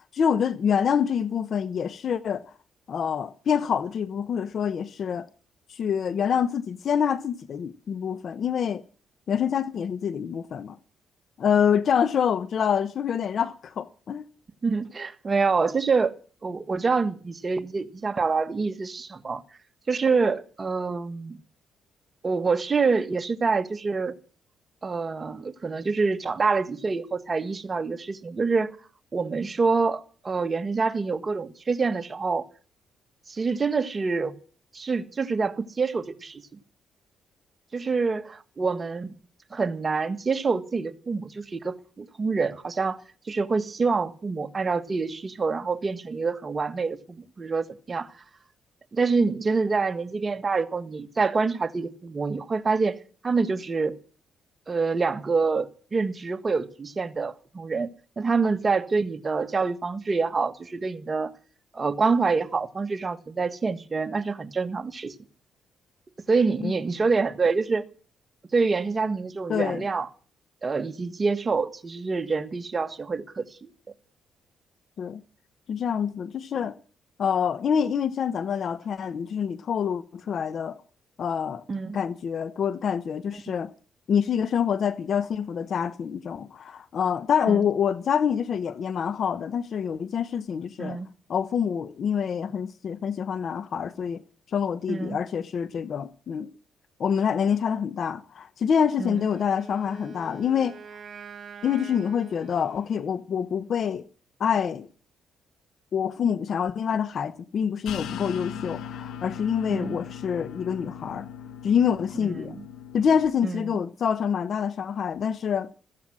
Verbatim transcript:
就是我觉得原谅这一部分也是呃变好的这一部分，或者说也是去原谅自己、接纳自己的一一部分，因为原生家庭也是自己的一部分嘛。呃，这样说我不知道是不是有点绕口。嗯，没有，就是我我知道你你其实你你想表达的意思是什么，就是嗯。我我是也是在就是呃，可能就是长大了几岁以后才意识到一个事情，就是我们说呃原生家庭有各种缺陷的时候，其实真的是是就是在不接受这个事情，就是我们很难接受自己的父母就是一个普通人，好像就是会希望父母按照自己的需求，然后变成一个很完美的父母，或者说怎么样。但是你真的在年纪变大了以后，你再观察自己的父母，你会发现他们就是呃两个认知会有局限的普通人。那他们在对你的教育方式也好，就是对你的呃关怀也好，方式上存在欠缺，那是很正常的事情。所以你你你说的也很对，就是对于原生家庭的这种原对谅，呃以及接受，其实是人必须要学会的课题。对，是这样子，就是呃，因为因为像咱们的聊天，就是你透露出来的呃嗯感觉，给我的感觉就是你是一个生活在比较幸福的家庭中。呃，当然我嗯我的家庭就是也也蛮好的，但是有一件事情就是，嗯呃，我父母因为很喜很喜欢男孩儿，所以生了我弟弟，而嗯且是这个嗯，我们俩年龄差的很大。其实这件事情对我嗯带来伤害很大，因为因为就是你会觉得，OK，我我不被爱，我父母想要另外的孩子，并不是因为我不够优秀，而是因为我嗯是一个女孩儿，只因为我的性别。嗯就这件事情其实给嗯我造成蛮大的伤害，但是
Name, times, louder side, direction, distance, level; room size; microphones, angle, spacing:
voice 1, 0.1-2.4 2.9-5.3 5.7-8.8 9.3-10.8 11.4-14.3 66.6-66.7 69.5-69.8 75.0-75.2 75.7-76.7 77.2-80.8 81.2-81.6 81.9-83.7 84.1-91.0 91.3-94.2 94.5-96.5 97.0-100.8 101.6-104.1 104.4-104.9 105.9-111.3 111.6-112.5 112.9-115.7, left 7 dB, 55° left, 0.9 m, -26 dB
voice 2, 14.6-16.1 16.4-19.4 19.9-21.4 22.2-24.1 24.8-28.8 29.1-32.5 33.3-34.4 34.7-36.4 37.7-39.1 39.5-43.0 43.3-48.1 48.9-53.0 53.2-54.0 54.7-57.9 58.2-61.3 61.7-65.2 66.3-67.8 68.5-70.1 70.6-73.7 81.7-82.0 87.5-87.7 90.8-91.1 94.9-95.2 99.0-99.3 109.7-110.0 112.2-112.6 113.4-113.7, right 4 dB, 30° right, 1.6 m, -26 dB
Wind instrument woodwind instrument, 99.1-103.2, right 5 dB, 50° right, 3.1 m, -45 dB
sound 1, 107.9-113.3, left 8 dB, 75° left, 1.5 m, -38 dB
15.5 x 15.0 x 6.2 m
cardioid pair, 90°, 0 cm